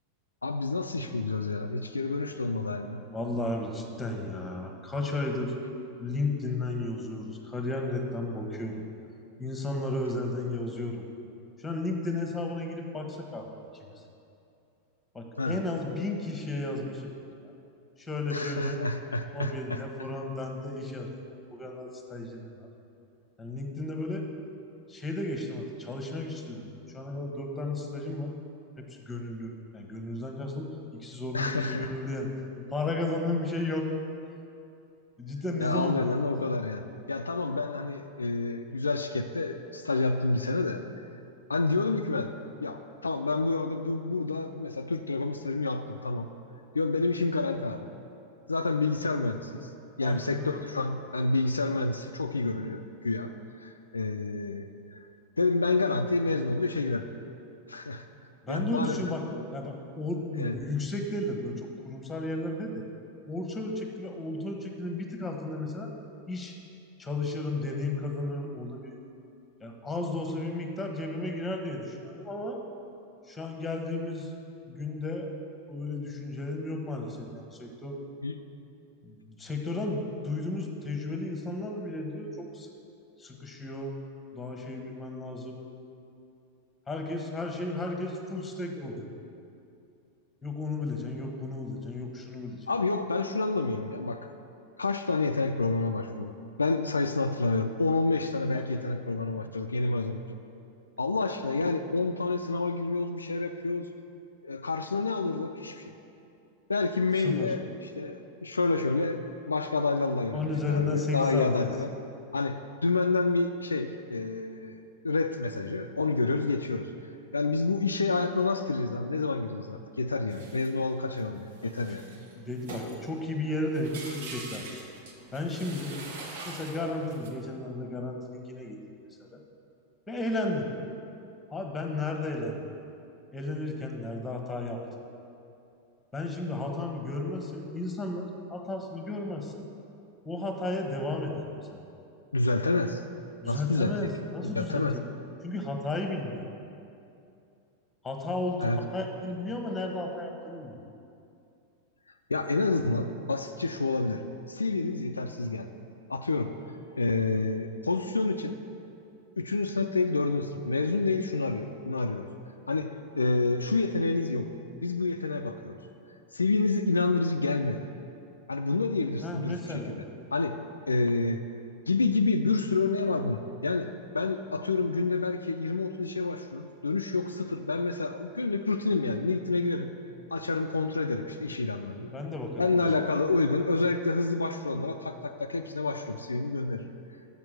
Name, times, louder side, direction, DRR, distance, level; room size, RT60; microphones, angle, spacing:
voice 1, 0.4-3.0 15.4-15.6 18.3-19.8 31.3-31.9 35.6-36.8 37.1-40.8 41.5-42.3 42.6-46.3 46.7-47.9 48.5-49.7 50.0-53.3 53.6-54.7 54.9-55.0 55.4-57.1 57.7-58.1 58.5-59.0 60.4-60.5 78.2-78.4 92.7-94.3 94.8-96.3 96.6-100.2 101.0-103.9 104.4-105.9 106.7-107.6 108.0-111.9 112.3-114.8 115.0-116.9 117.3-122.0 142.3-143.0 143.5-144.1 144.4-145.0 148.6-148.8 152.3-155.7 156.1-156.5 157.0-158.6 159.4-162.3 162.7-164.5 164.8-165.8 166.3-167.8 168.5-170.0 170.3-170.6 170.9-171.4 171.9-179.9 180.3-182.1 182.6-186.9, left 3 dB, 75° left, 7 dB, 0.3 m, -28 dB
voice 2, 3.1-5.5 6.0-8.8 9.4-11.0 11.6-13.5 15.1-17.1 17.4-17.5 18.0-18.8 19.3-21.1 21.5-22.7 23.4-24.2 24.9-28.3 28.8-30.7 31.0-32.3 32.6-33.9 35.2-36.1 50.0-50.6 58.4-59.2 59.5-62.9 63.3-65.9 66.3-66.5 67.0-69.0 69.6-72.6 73.3-74.3 74.7-75.3 75.7-78.0 79.0-82.7 83.2-83.9 84.3-85.6 86.9-89.1 90.4-92.7 98.5-98.6 99.1-99.7 107.2-107.5 110.3-111.7 121.6-121.7 122.4-124.6 125.3-125.9 126.4-128.8 129.2-129.4 130.1-130.7 131.5-132.7 133.3-134.8 136.1-139.6 140.2-141.9 143.4-144.8 145.4-146.4 148.0-150.7 169.2-169.9 182.1-182.9, left 2 dB, 10° left, 2 dB, 1.1 m, -33 dB
sound 1, 120.3-127.3, right 3 dB, 55° right, 1.0 m, -44 dB
7.2 x 6.0 x 6.2 m, 2.6 s
figure-of-eight pair, 90°, 0 cm